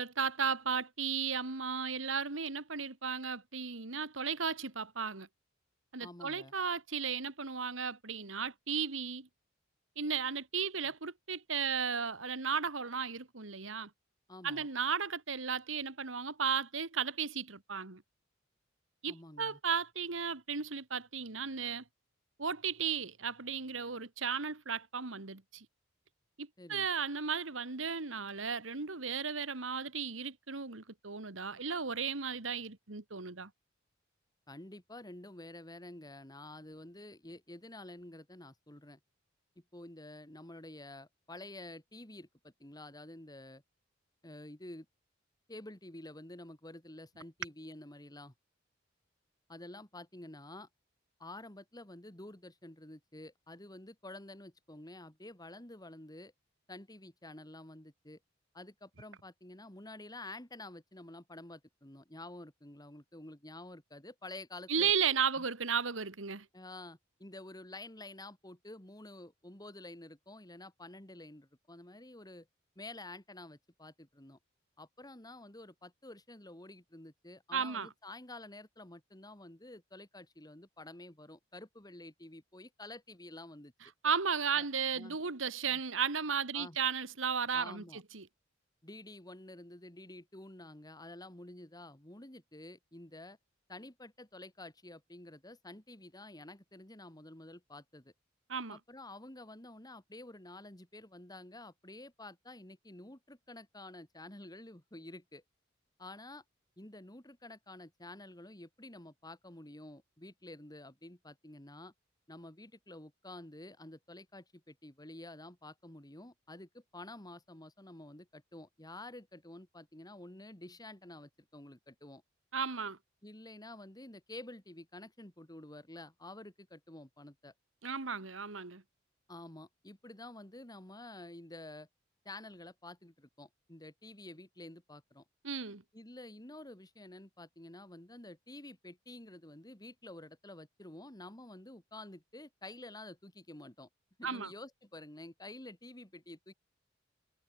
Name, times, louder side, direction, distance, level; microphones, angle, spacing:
voice 1, 0.0-5.3 5.9-9.3 10.0-13.9 14.4-18.0 19.0-21.8 22.4-25.7 26.4-33.5 64.7-66.5 77.5-77.9 84.0-88.3 98.5-98.8 122.5-123.0 127.8-128.8 135.4-135.8 144.2-144.5, right 6 dB, 85° right, 1.8 m, -35 dB
voice 2, 6.0-6.5 14.3-14.7 19.1-19.6 26.6-26.9 34.5-39.0 39.6-43.6 44.2-44.9 45.5-48.3 49.5-50.7 51.2-56.3 56.7-58.2 58.5-64.9 65.3-65.4 66.5-72.5 72.8-74.4 74.8-83.7 84.5-84.6 84.9-85.2 85.7-85.8 86.5-86.8 87.5-88.0 88.8-93.4 93.7-98.1 98.7-105.4 106.0-106.4 106.8-111.9 112.3-122.2 123.2-127.5 129.3-131.9 132.2-135.2 135.9-143.9 144.2-146.5, left 2 dB, 20° left, 3.2 m, -50 dB
head